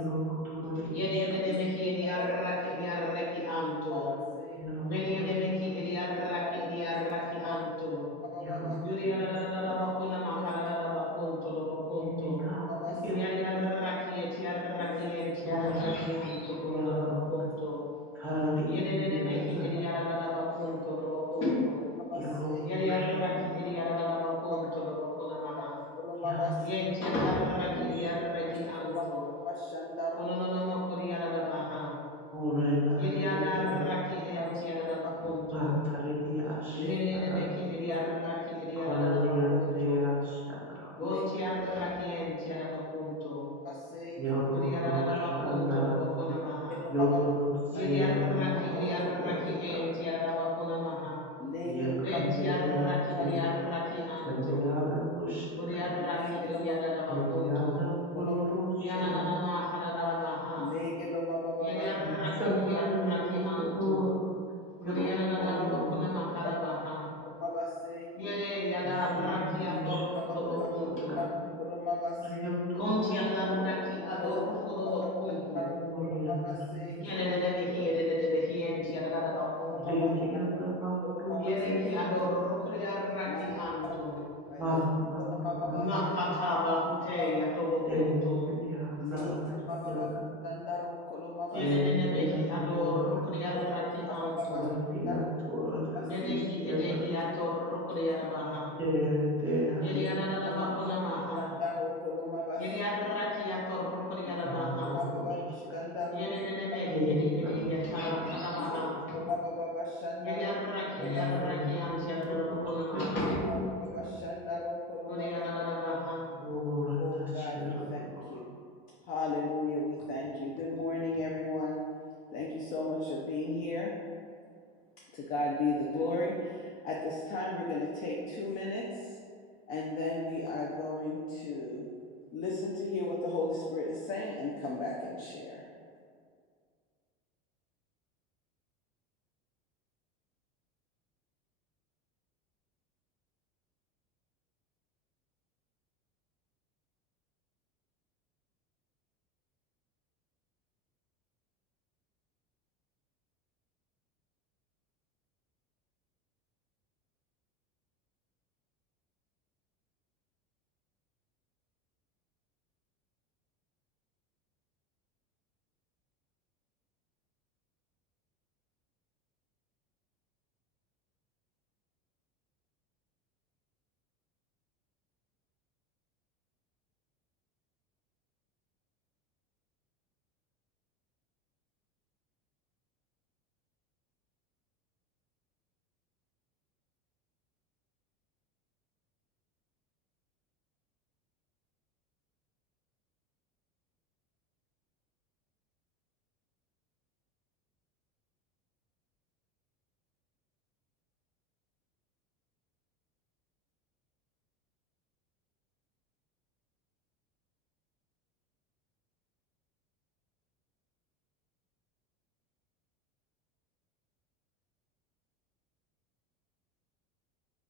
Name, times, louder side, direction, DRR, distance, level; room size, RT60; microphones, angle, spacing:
voice 1, 0.0-1.5 4.6-5.4 5.6-5.7 8.4-8.8 9.1-9.2 9.6-9.7 12.0-13.2 15.4-15.9 16.6-17.5 18.1-19.8 22.1-23.4 26.2-26.4 27.0-27.3 27.7-28.0 32.3-33.9 35.5-37.5 38.8-40.9 44.2-46.0 46.9-49.8 51.6-53.5 54.2-55.9 57.1-59.2 62.0-64.1 64.8-66.0 68.8-69.4 69.6-70.0 70.4-71.4 72.2-73.8 75.7-77.8 79.8-81.3 81.6-82.2 84.6-86.1 87.9-89.6 89.8-90.3 91.5-93.3 94.5-97.0 98.8-100.2 100.6-100.8 104.4-105.4 106.9-108.3 108.7-108.8 111.0-113.7 116.4-118.0, equal, 10° right, -7 dB, 1.0 m, -32 dB
voice 2, 0.9-4.1 4.8-8.1 8.8-12.5 13.1-17.8 18.6-21.8 22.6-25.8 26.6-29.2 30.2-32.0 32.9-35.8 36.7-40.1 41.0-43.5 44.5-46.8 47.7-51.2 52.0-54.7 55.6-57.8 58.8-60.7 61.6-64.0 64.9-67.2 68.1-71.2 72.7-75.7 77.0-80.1 81.4-84.2 85.7-88.5 91.5-94.7 96.0-98.8 99.8-101.5 102.6-105.0 106.1-109.2 110.2-113.5 114.0-114.1 115.1-116.3, left 1 dB, 60° left, -5 dB, 1.1 m, -33 dB
voice 3, 3.9-4.6 6.4-6.5 6.9-7.0 7.5-7.6 8.2-8.8 10.4-10.5 12.7-12.9 14.8-15.3 21.0-21.1 22.1-22.6 26.0-26.8 28.7-29.1 29.4-30.3 34.3-34.6 36.8-37.0 37.9-38.0 41.0-41.2 43.6-44.2 46.3-46.4 46.8-47.2 47.7-47.8 48.7-48.9 49.2-49.4 51.4-52.3 53.3-53.4 56.0-56.8 58.1-58.4 58.9-59.0 60.6-61.9 64.9-65.1 66.4-66.5 67.4-68.1 69.6-69.7 70.1-70.2 70.6-70.7 71.2-71.3 71.6-72.5 74.0-74.5 75.5-77.2 79.8-80.5 81.3-81.5 81.8-81.9 83.3-83.4 84.1-84.2 84.5-84.8 85.2-85.8 89.0-89.3 89.7-90.1 90.4-91.6 93.5-93.6 94.2-94.6 95.1-95.2 95.9-96.0 99.9-100.1 100.4-100.6 101.4-102.6 104.3-104.4 104.8-106.3 108.6-108.8 109.1-110.5 111.1-111.2 113.5-113.6 113.8-115.3 117.0-118.0 118.3-118.4 119.0-121.8 122.3-123.9 125.1-129.2 129.7-131.9 132.3-135.6, left 2 dB, 40° left, -3 dB, 0.4 m, -35 dB
3.6 x 2.3 x 3.4 m, 2.1 s
supercardioid pair, 130°, 21 cm